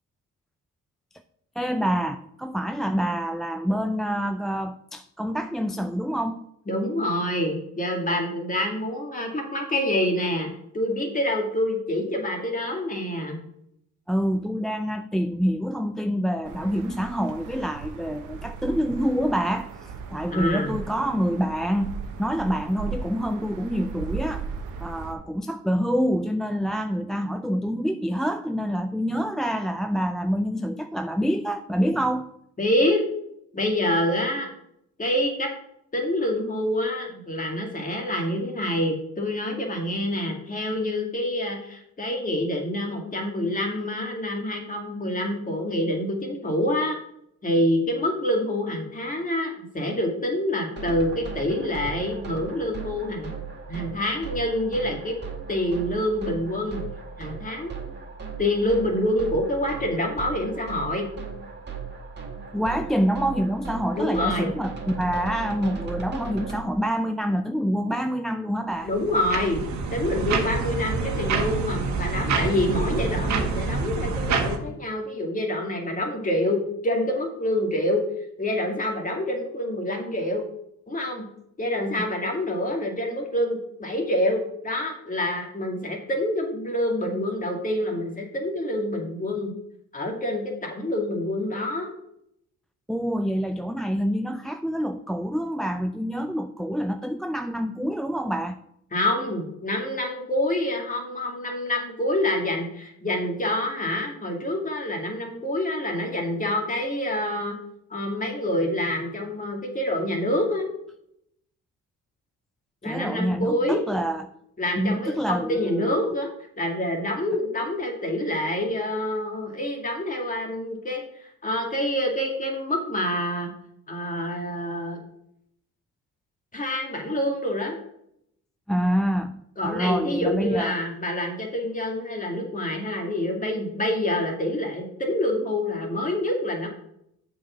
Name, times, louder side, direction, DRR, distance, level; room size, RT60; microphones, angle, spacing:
voice 1, 1.6-6.4 14.1-24.5 24.8-32.3 62.5-68.9 92.9-98.6 112.8-114.3 114.8-116.1 128.7-130.8, equal, ahead, 8 dB, 0.3 m, -26 dB
voice 2, 6.7-10.5 10.7-13.4 20.3-20.8 32.6-33.0 33.5-34.5 35.0-35.5 35.9-47.0 47.4-53.3 53.7-55.2 55.5-56.8 57.2-57.7 58.4-61.1 63.9-64.5 68.8-69.6 69.9-78.0 78.4-80.4 80.9-81.3 81.6-89.5 89.9-91.9 98.9-107.5 107.9-110.7 112.8-113.8 114.6-116.3 116.6-123.5 123.9-125.0 126.5-127.8 129.6-136.7, left 1 dB, 25° left, 1 dB, 2.2 m, -27 dB
sound 1, 16.4-25.1, right 5 dB, 90° right, 1.0 m, -37 dB
sound 2, 50.8-66.6, right 5 dB, 35° right, 2.1 m, -37 dB
sound 3, 68.8-74.6, right 4 dB, 65° right, 1.4 m, -27 dB
7.3 x 4.9 x 5.8 m, 0.74 s
cardioid pair, 90°, 30 cm